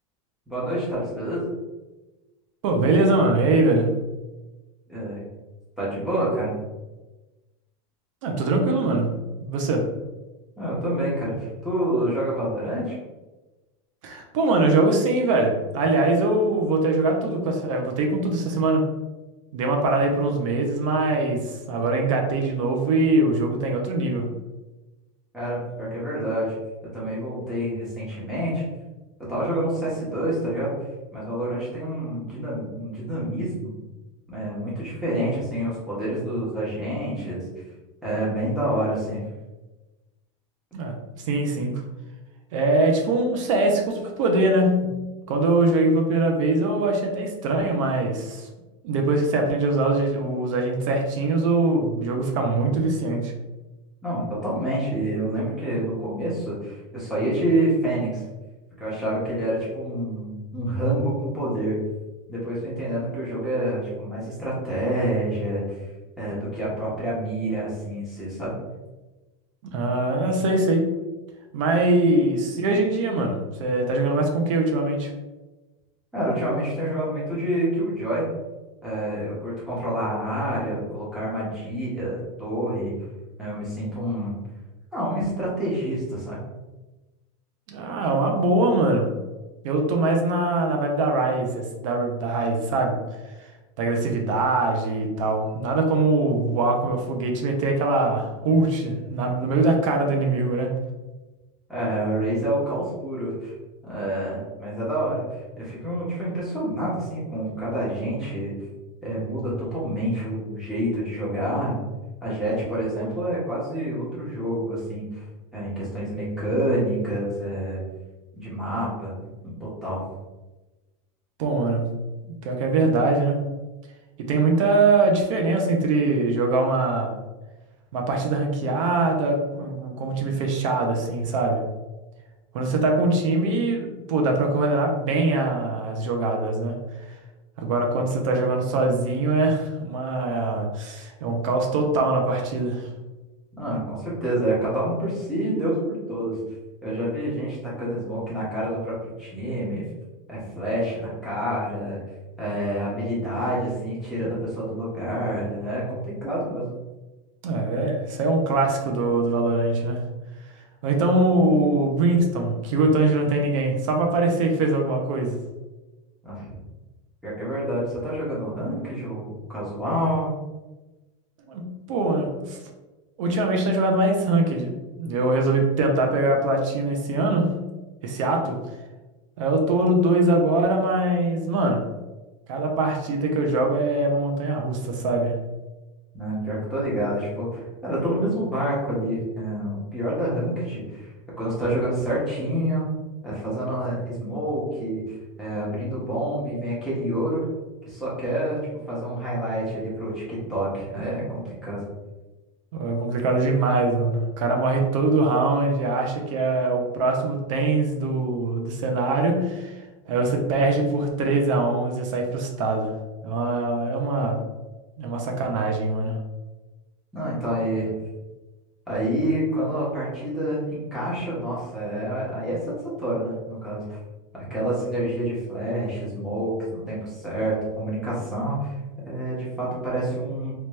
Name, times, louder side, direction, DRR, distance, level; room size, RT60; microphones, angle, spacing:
voice 1, 0.5-1.5 4.9-5.2 5.8-6.5 10.6-12.9 25.3-26.5 26.8-28.6 29.3-30.7 31.1-33.7 34.3-37.4 38.0-39.2 54.0-58.2 58.8-61.8 62.3-65.6 66.2-68.5 76.1-78.3 78.8-82.9 83.4-84.3 84.9-86.4 101.7-103.5 103.8-108.5 109.0-111.8 112.2-115.2 115.5-117.8 118.3-120.0 143.6-146.4 146.8-149.8 150.3-152.0 152.4-156.6 166.2-166.6 167.2-170.3 186.1-191.1 191.4-192.9 193.2-195.0 195.4-197.5 197.8-198.6 198.9-201.8 217.1-217.9 218.9-224.0 224.3-228.7 229.0-230.5, right 1 dB, ahead, -9 dB, 1.4 m, -27 dB
voice 2, 2.6-4.0 8.2-9.9 14.0-18.9 19.5-24.4 40.7-41.0 41.3-41.8 42.5-45.0 45.3-48.5 48.8-53.4 69.6-71.0 71.5-75.1 87.7-89.2 89.6-93.0 93.4-93.5 93.8-100.7 121.4-122.1 122.4-123.4 124.2-127.2 127.9-131.7 132.5-136.9 137.6-142.9 157.4-160.1 160.8-165.5 171.5-172.6 173.2-177.6 178.0-178.7 179.4-181.9 182.5-185.5 202.7-209.8 210.0-212.9 213.2-214.4 215.0-216.2, right 2 dB, 80° right, 2 dB, 0.7 m, -22 dB
3.1 x 3.0 x 3.2 m, 1.1 s
supercardioid pair, 160°, 16 cm